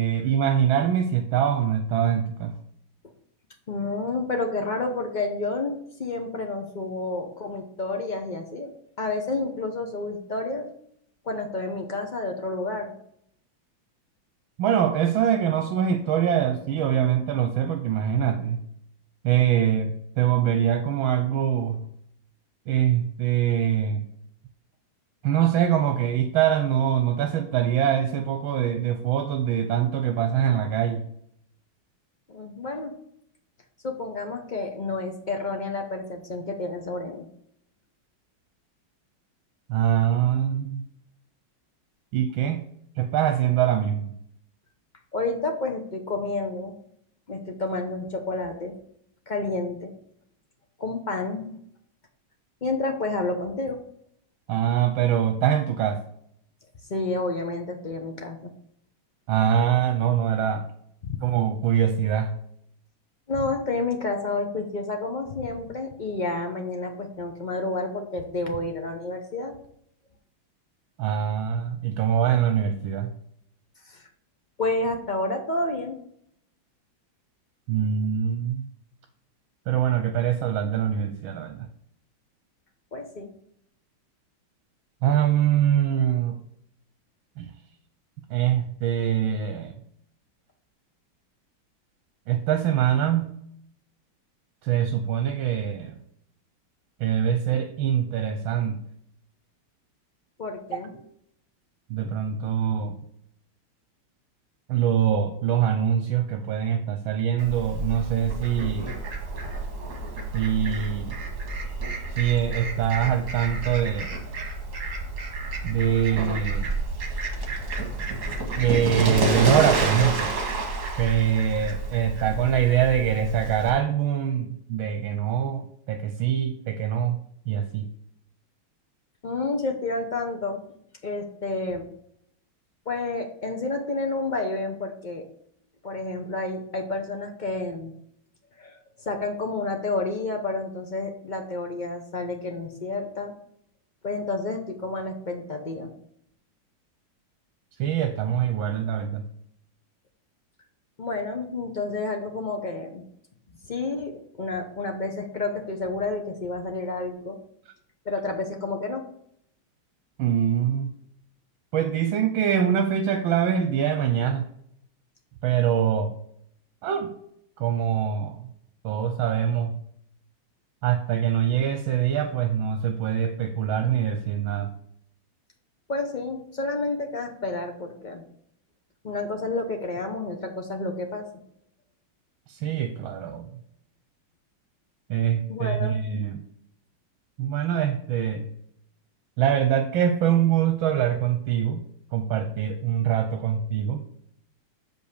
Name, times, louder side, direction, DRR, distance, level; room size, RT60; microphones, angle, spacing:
voice 1, 0.0-2.5 14.6-18.6 19.2-21.8 22.7-24.1 25.2-31.0 39.7-40.8 42.1-42.6 43.0-44.1 54.5-56.0 59.3-60.7 61.2-62.3 71.0-73.1 77.7-78.7 79.7-81.7 85.0-86.4 87.4-87.5 88.3-89.7 92.3-93.3 94.6-96.0 97.0-98.8 100.9-101.0 101.9-103.0 104.7-108.9 110.3-111.2 112.1-114.2 115.6-116.7 118.6-120.3 121.0-127.2 127.5-127.9 147.8-149.2 160.2-160.9 161.7-164.5 165.4-166.1 166.8-167.1 167.6-168.5 168.8-169.8 170.8-174.7 182.5-183.5 185.1-186.4 187.4-188.5 189.4-191.8 192.1-194.0, right 9 dB, 80° right, 7 dB, 1.5 m, -24 dB
voice 2, 3.7-5.7 6.0-8.7 9.0-10.7 11.2-12.9 32.3-32.9 33.8-37.3 45.1-46.8 47.3-48.7 49.3-49.9 50.8-51.5 52.6-53.8 56.9-58.5 61.0-61.2 63.3-69.5 73.8-74.1 74.6-76.0 82.9-83.3 100.4-100.9 129.2-130.6 131.0-131.9 132.9-135.2 135.8-137.9 138.6-138.8 139.1-143.3 144.0-145.9 151.0-153.0 153.7-157.4 158.0-159.0 175.9-178.2 179.0-181.2 185.5-186.0, left 3 dB, 85° left, 4 dB, 0.4 m, -30 dB
Fowl, 107.4-123.7, right 2 dB, 55° right, 2.1 m, -30 dB
6.9 x 5.4 x 6.6 m, 0.70 s
omnidirectional pair, 2.2 m